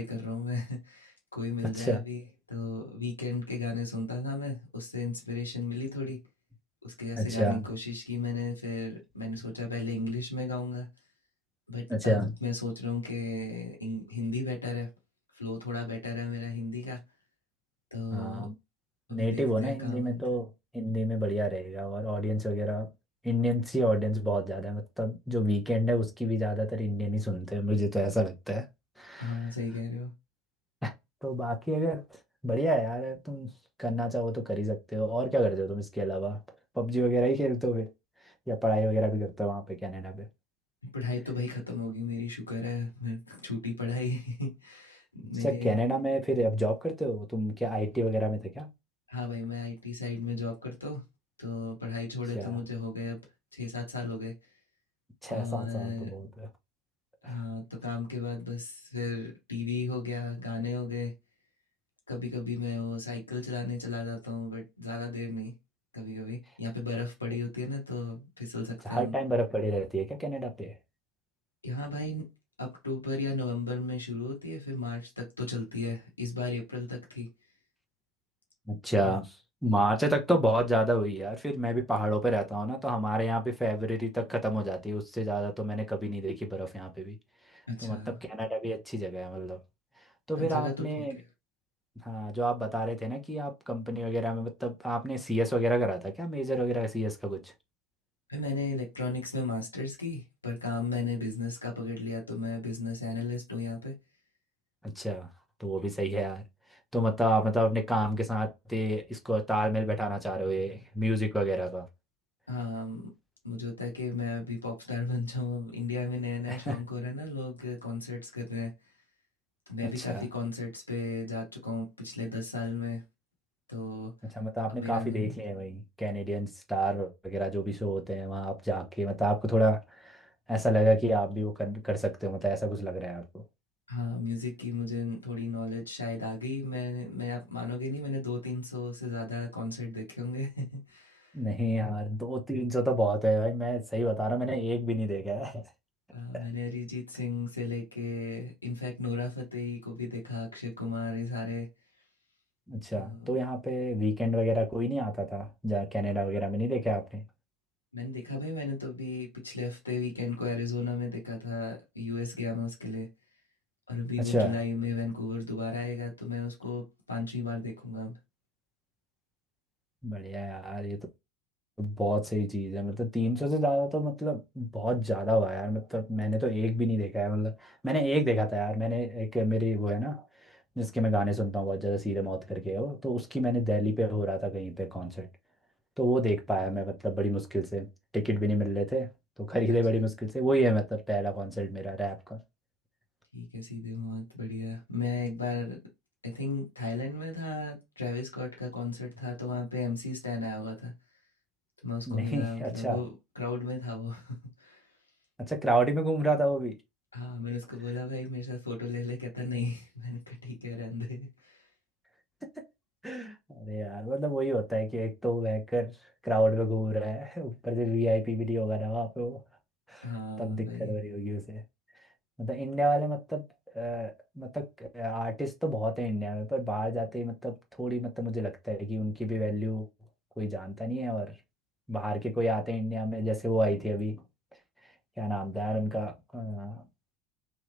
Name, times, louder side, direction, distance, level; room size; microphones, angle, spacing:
voice 1, 0.0-2.2 2.5-6.2 6.8-10.9 11.7-14.9 15.3-17.0 17.9-18.5 19.1-20.2 29.2-30.1 40.9-45.8 49.1-51.0 51.4-53.2 53.5-54.3 55.3-56.1 57.2-61.1 62.1-65.5 65.9-69.1 71.6-72.2 72.6-77.3 79.0-79.1 87.7-88.2 90.3-91.2 98.3-103.9 112.5-113.0 113.4-118.7 119.7-123.0 123.7-124.1 124.7-125.4 133.9-141.4 146.1-151.7 152.9-153.3 157.9-163.1 163.9-168.1 189.7-189.8 193.3-195.8 196.2-200.9 201.8-203.1 203.3-204.8 207.1-211.6 220.0-220.9, left 3 dB, 85° left, 0.8 m, -35 dB
voice 2, 7.2-7.6 11.9-12.3 18.1-18.5 19.1-20.5 20.7-22.9 23.2-28.6 29.0-29.4 30.8-30.9 31.2-32.0 32.4-33.5 33.8-36.4 36.7-37.9 38.5-40.3 45.4-48.7 52.3-52.6 55.2-56.5 57.2-57.3 68.8-70.7 78.7-79.3 79.6-87.2 87.8-88.0 88.3-89.6 90.3-91.2 92.0-97.5 105.0-105.3 105.6-106.4 106.9-111.8 116.5-116.8 120.0-120.3 124.3-130.2 130.5-133.4 141.3-145.6 146.3-146.4 152.7-157.2 164.2-164.5 170.0-171.0 171.8-180.2 180.8-185.3 186.0-187.9 188.1-189.1 189.4-192.4 202.1-203.0 205.5-206.7 213.0-215.9 216.2-219.4 219.9-220.1 220.4-221.6 222.4-223.4 223.7-224.7 224.9-229.9 230.4-231.3 231.9-234.2 235.2-236.8, equal, ahead, 0.9 m, -29 dB
3.2 x 2.9 x 2.6 m
figure-of-eight pair, 70°, 0 cm